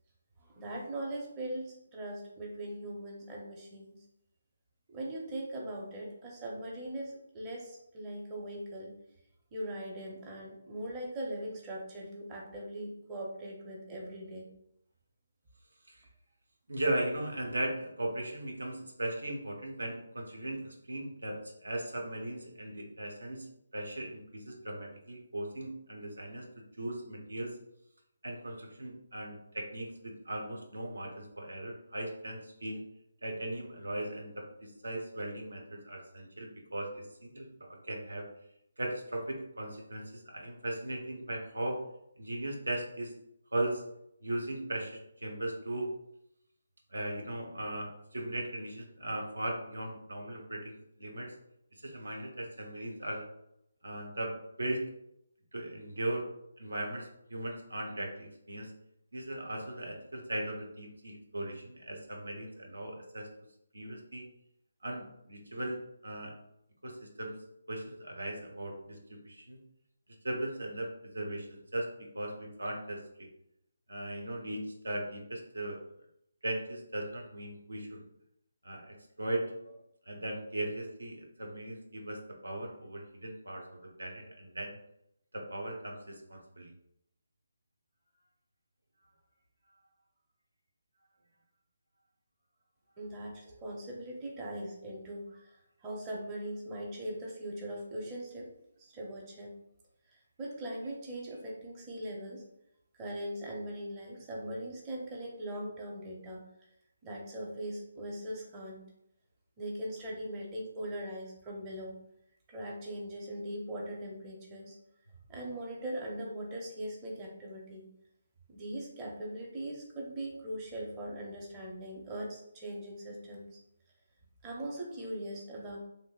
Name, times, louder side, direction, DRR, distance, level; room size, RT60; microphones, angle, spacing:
voice 1, 0.4-4.0 4.9-8.9 9.5-14.5 93.0-98.5 98.8-99.5 100.1-102.4 102.9-106.5 107.0-108.8 109.6-111.9 112.5-114.7 115.3-117.9 118.5-123.5 124.4-125.8, right 1 dB, 20° right, -2 dB, 0.6 m, -40 dB
voice 2, 16.7-23.5 23.7-26.4 26.8-27.6 28.2-32.8 33.2-38.2 38.8-41.8 42.2-43.2 43.5-43.8 44.2-45.9 46.9-51.3 51.8-53.3 53.8-54.8 55.5-56.3 56.6-58.7 59.1-63.3 63.7-64.3 64.8-66.3 66.8-67.4 67.7-69.6 70.2-70.9 71.1-71.9 72.1-73.3 73.9-75.8 76.4-78.0 78.6-79.7 80.1-84.8 85.3-86.7, right 1 dB, 75° right, 1 dB, 0.7 m, -38 dB
3.3 x 2.7 x 2.3 m, 0.79 s
figure-of-eight pair, 145°, 0 cm